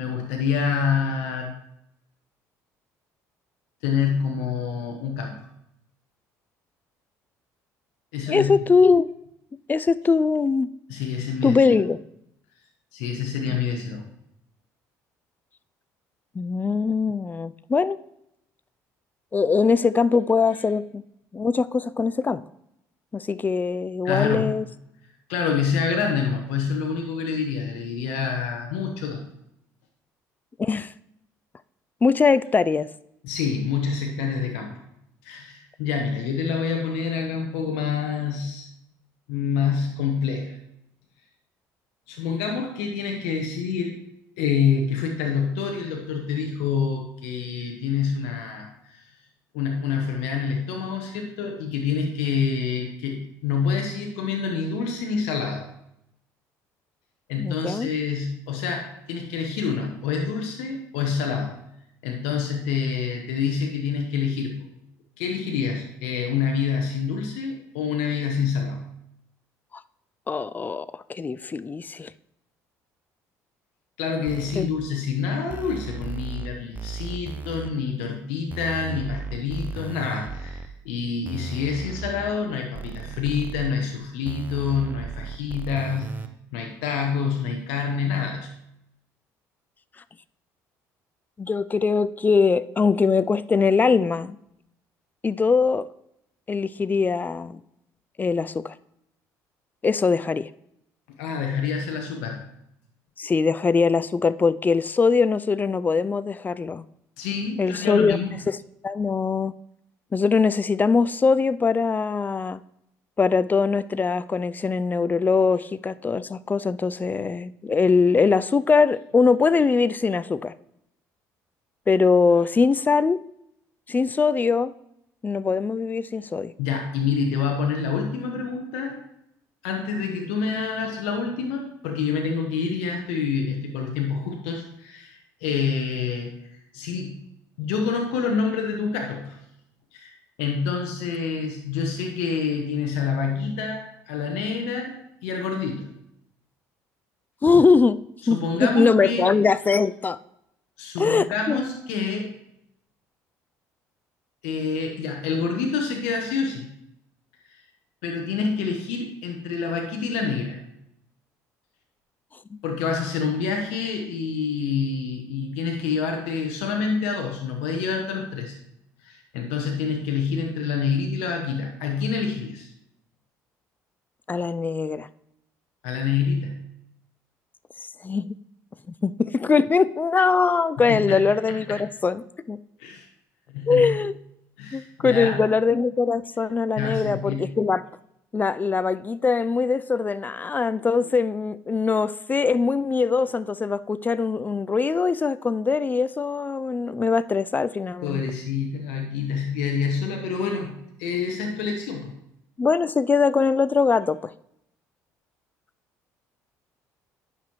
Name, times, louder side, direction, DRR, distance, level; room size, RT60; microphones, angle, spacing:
voice 1, 0.0-1.5 3.8-5.3 8.1-8.5 10.9-11.6 12.9-14.0 24.0-24.6 25.3-29.2 33.2-34.7 35.2-38.7 39.3-40.6 42.1-43.9 44.4-48.7 48.9-49.1 49.5-55.6 57.3-61.5 62.0-64.7 65.2-68.8 74.0-86.2 86.5-88.5 101.2-102.4 107.2-108.3 126.6-129.0 129.6-136.3 136.7-137.2 137.6-139.4 139.9-144.9 145.2-145.9 148.3-149.3 150.8-152.3 154.4-156.7 158.0-160.6 162.6-168.6 169.0-172.7 175.8-176.6 180.8-181.2 181.7-181.8 182.8-183.1 183.5-183.9 184.6-185.6 186.8-187.5 198.0-200.7 201.0-202.1, left 6 dB, 80° left, 3 dB, 1.0 m, -27 dB
voice 2, 8.3-9.1 9.7-10.7 11.4-12.0 16.4-18.0 19.3-21.0 21.3-22.4 23.1-24.6 30.6-30.9 32.0-32.9 57.4-57.9 70.3-72.1 74.6-74.7 91.4-94.4 95.2-95.9 96.5-97.6 98.2-98.7 99.8-100.5 103.2-106.8 107.6-108.2 108.5-108.6 108.8-109.5 110.1-112.6 113.2-120.5 121.9-123.2 123.9-124.7 125.2-126.5 147.4-148.0 148.3-150.2 151.0-151.6 162.5-162.6 174.3-175.1 177.8-178.4 179.0-182.6 183.7-184.1 184.7-187.8 188.3-198.2 202.6-204.3, left 5 dB, 20° left, 17 dB, 0.3 m, -22 dB
sound 1, 74.3-74.6 75.5-76.5 76.7-77.7 78.5-80.7 81.2-82.3 82.7-83.7 84.2-86.3, right 5 dB, 25° right, 0.7 m, -35 dB
9.8 x 6.1 x 3.1 m, 0.79 s
supercardioid pair, 65°, 8 cm